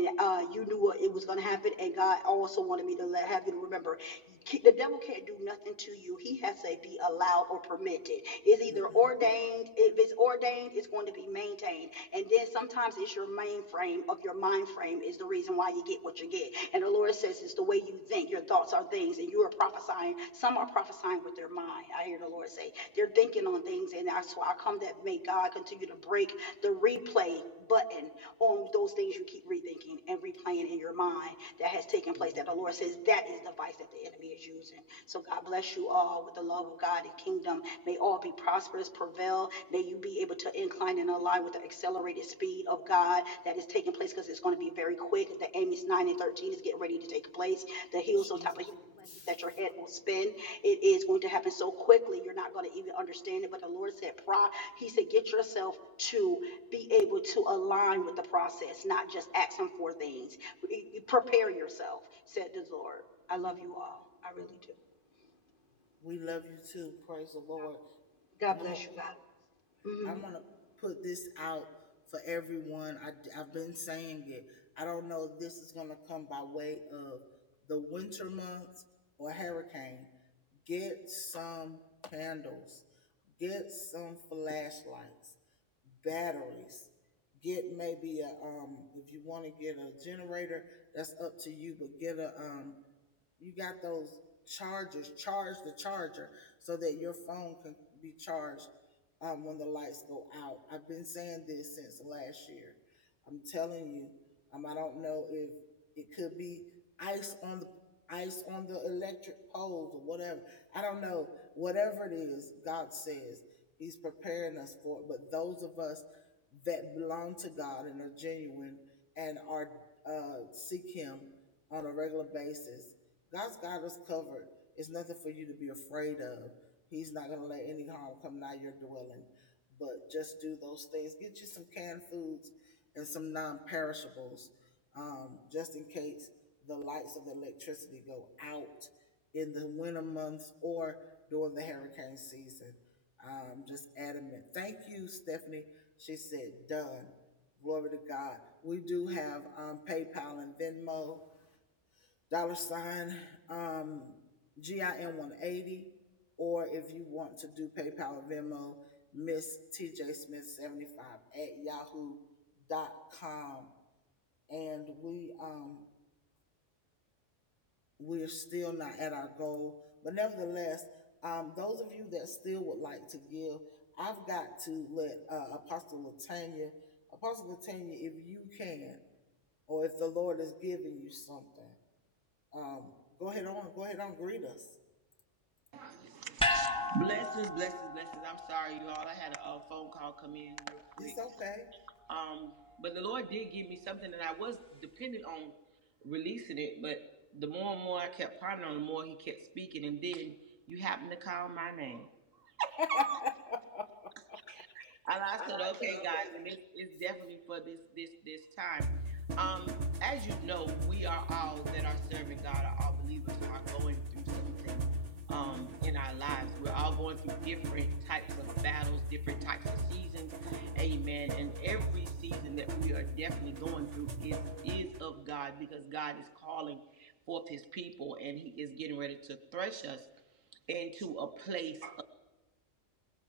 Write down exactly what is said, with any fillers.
uh, you knew what it was going to happen, and God also wanted me to let have you to remember, the devil can't do nothing to you. He has to be allowed or permitted. It's either ordained. If it's ordained, it's going to be maintained. And then sometimes it's your mainframe of your mind frame is the reason why you get what you get. And the Lord says it's the way you think. Your thoughts are things, and you are prophesying. Some are prophesying with their mind. I hear the Lord say they're thinking on things, and that's why I come that may God continue to break the replay button on those things you keep rethinking and replaying in your mind that has taken place, that the Lord says that is the device that the enemy is using. So God bless you all with the love of God and kingdom. May all be prosperous, prevail. May you be able to incline and align with the accelerated speed of God that is taking place, because it's going to be very quick. The Amos nine and thirteen is getting ready to take place. The hills on top of you that your head will spin. It is going to happen so quickly, you're not going to even understand it. But the Lord said, He said, get yourself to be able to align with the process, not just ask Him for things. Prepare yourself, said the Lord. I love you all. I really do. We love you too. Praise the Lord. God bless you, God. Mm-hmm. I want to put this out for everyone. I, I've been saying it. I don't know if this is going to come by way of the winter months or hurricane. Get some candles. Get some flashlights, batteries. Get maybe a, um, if you want to get a generator, that's up to you, but get a, um, you got those chargers, charge the charger so that your phone can be charged um, when the lights go out. I've been saying this since last year. I'm telling you, um, I don't know if it could be ice on the ice on the electric poles or whatever. I don't know. Whatever it is, God says He's preparing us for it. But those of us that belong to God and are genuine and are uh, seek Him on a regular basis, God's got us covered. It's nothing for you to be afraid of. He's not going to let any harm come nigh your dwelling. But just do those things. Get you some canned foods and some non-perishables, um, just in case the lights of the electricity go out in the winter months or during the hurricane season. Um, just adamant. Thank you, Stephanie. She said, done. Glory to God. We do have um, PayPal and Venmo, dollar sign um, G I N one eighty, or if you want to do PayPal or Venmo, Miss T J Smith seventy-five at yahoo dot com. And we um we're still not at our goal, but nevertheless, um, those of you that still would like to give, I've got to let uh, Apostle Latanya, Apostle Latanya, if you can, or if the Lord is giving you something, um, go ahead on, go ahead on, greet us. Blessings, blessings, blessings. I'm sorry, you all. I had a, a phone call come in real quick. It's okay. Um, but the Lord did give me something, and I was dependent on releasing it, but the more and more I kept pondering on, the more He kept speaking, and then you happened to call my name. And I said, okay, guys, and it's, it's definitely for this this this time. Um, as you know, we are all that are serving God, are all believers who are going through something um, in our lives. We're all going through different types of battles, different types of seasons. Amen. And every season that we are definitely going through is, is of God, because God is calling forth His people, and He is getting ready to thresh us into a place of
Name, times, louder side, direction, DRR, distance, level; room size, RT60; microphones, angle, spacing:
voice 1, 0.0-62.0 62.3-63.0 63.3-64.6 67.6-67.7 68.4-69.2 69.8-70.2, left 3 dB, 45° left, 9 dB, 1.4 m, -32 dB
voice 2, 66.0-67.8 68.5-68.8 70.0-70.4 70.8-71.7 72.1-77.2 77.7-78.7 79.2-80.1 80.7-82.8 83.4-85.1 85.9-86.8 87.4-92.7 93.4-94.2 94.5-98.7 99.2-102.7 103.3-104.1 104.5-105.5 106.0-106.6 107.0-107.7 108.1-111.3 111.6-113.4 113.8-116.0 116.5-118.8 119.2-119.8 120.0-121.3 121.7-122.8 123.3-124.4 124.8-126.5 126.9-129.2 129.7-132.4 132.9-134.5 134.9-136.3 136.6-138.7 139.3-141.0 141.3-142.8 143.2-145.6 146.0-147.1 147.6-151.2 152.3-154.1 154.6-155.9 156.4-158.7 159.1-162.2 162.7-163.7 164.5-165.8 168.0-169.7 170.0-170.8 171.2-173.6 174.0-176.7 177.1-179.0 179.7-181.7 182.5-182.9 183.2-184.7 191.0-191.7 202.8-204.4 204.8-205.0 205.4-206.3 215.3-215.7, left 4 dB, 65° left, 7 dB, 2.0 m, -40 dB
voice 3, 185.7-191.1 192.1-192.5 192.8-194.6 195.0-195.5 196.0-197.0 197.3-200.4 200.7-202.1 202.6-203.2 204.5-209.8 210.0-214.8 215.3-230.1 230.7-232.0, right 6 dB, 85° right, 13 dB, 1.5 m, -40 dB
sound 1, 186.4-190.7 191.1-191.2, left 2 dB, 5° left, 2.1 m, -36 dB
sound 2, 208.8-225.0, right 1 dB, 65° right, 1.7 m, -37 dB
22.0 x 21.5 x 7.7 m, 1.1 s
omnidirectional pair, 1.3 m